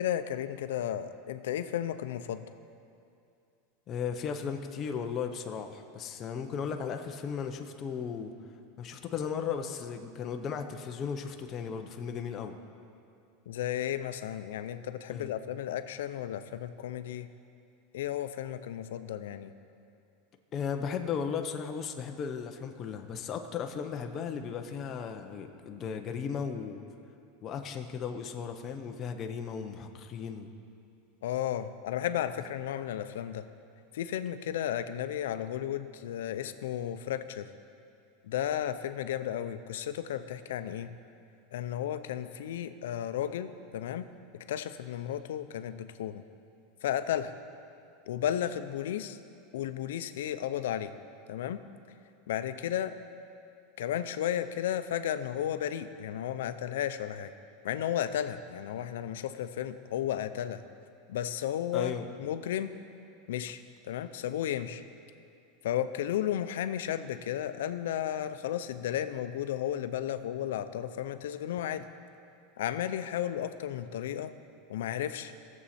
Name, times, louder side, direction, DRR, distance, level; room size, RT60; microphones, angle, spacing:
voice 1, 0.0-2.5 13.5-17.3 17.9-19.5 31.2-33.5 33.9-37.5 38.2-40.9 41.5-44.1 44.5-46.2 46.8-47.3 48.1-49.2 49.5-50.9 51.3-51.6 52.3-53.0 53.8-57.3 57.6-60.6 61.1-61.9 62.2-62.7 63.3-64.8 65.6-71.9 72.6-74.3 74.7-75.3, left 11 dB, 90° left, 11 dB, 0.6 m, -33 dB
voice 2, 3.9-8.3 8.8-12.6 15.1-15.3 20.5-26.8 27.4-30.5 61.7-62.1, left 6 dB, 25° left, 5 dB, 0.7 m, -36 dB
18.5 x 7.3 x 4.3 m, 2.5 s
supercardioid pair, 165°, 0 cm